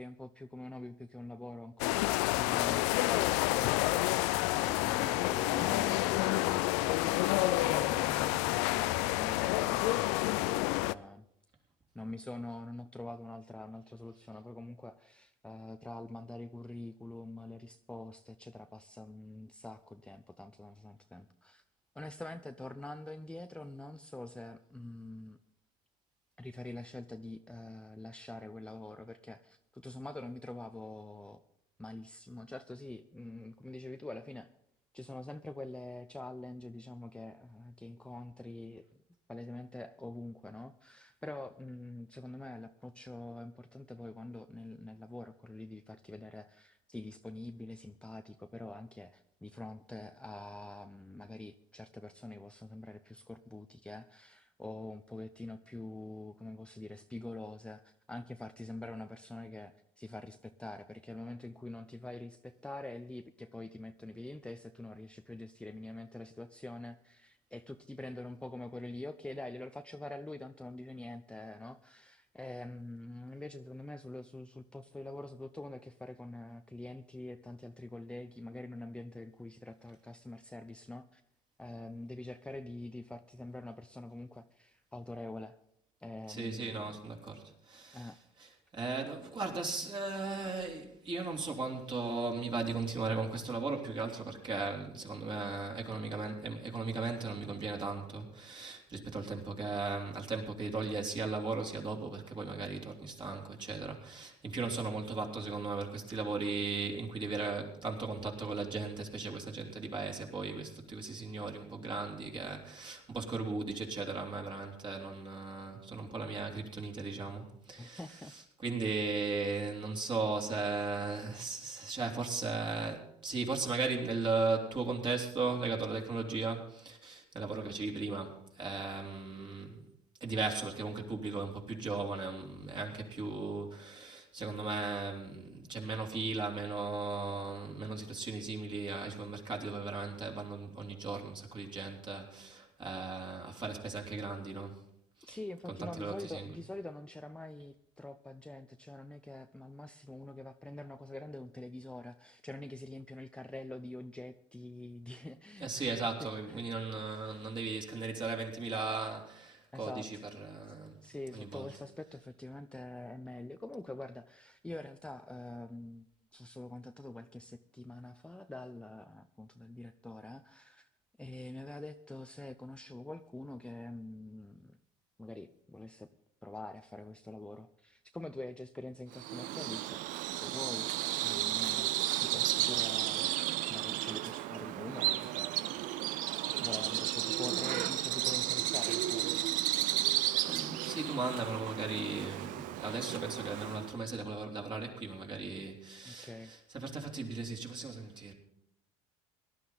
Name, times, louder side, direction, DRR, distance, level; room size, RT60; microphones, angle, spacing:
voice 1, 0.0-11.2 11.9-21.6 21.9-25.4 26.4-31.4 31.8-34.5 34.9-39.0 39.3-81.2 81.6-85.6 86.0-87.0 87.9-88.2 104.6-104.8 117.8-118.5 145.2-156.6 157.2-157.4 159.7-160.2 161.0-166.1 166.3-170.9 171.2-174.8 175.2-176.1 176.4-180.0 180.3-180.9 181.2-181.9 182.2-183.4 183.7-185.5 186.6-189.3 196.0-196.5, left 2 dB, 5° left, 8 dB, 0.6 m, -45 dB
sound 1, 1.8-10.9, left 19 dB, 85° left, 0.4 m, -29 dB
sound 2, 2.6-8.5, left 5 dB, 25° left, 1.0 m, -48 dB
voice 2, 86.3-129.8 130.2-144.8 145.2-145.4 145.8-146.5 155.6-161.7 187.5-188.0 190.1-198.3, right 4 dB, 35° right, 1 dB, 3.3 m, -37 dB
Bird vocalization bird call bird song, 179.1-193.9, right 15 dB, 65° right, 0.5 m, -33 dB
18.5 x 11.5 x 3.9 m, 0.74 s
supercardioid pair, 90°, 14 cm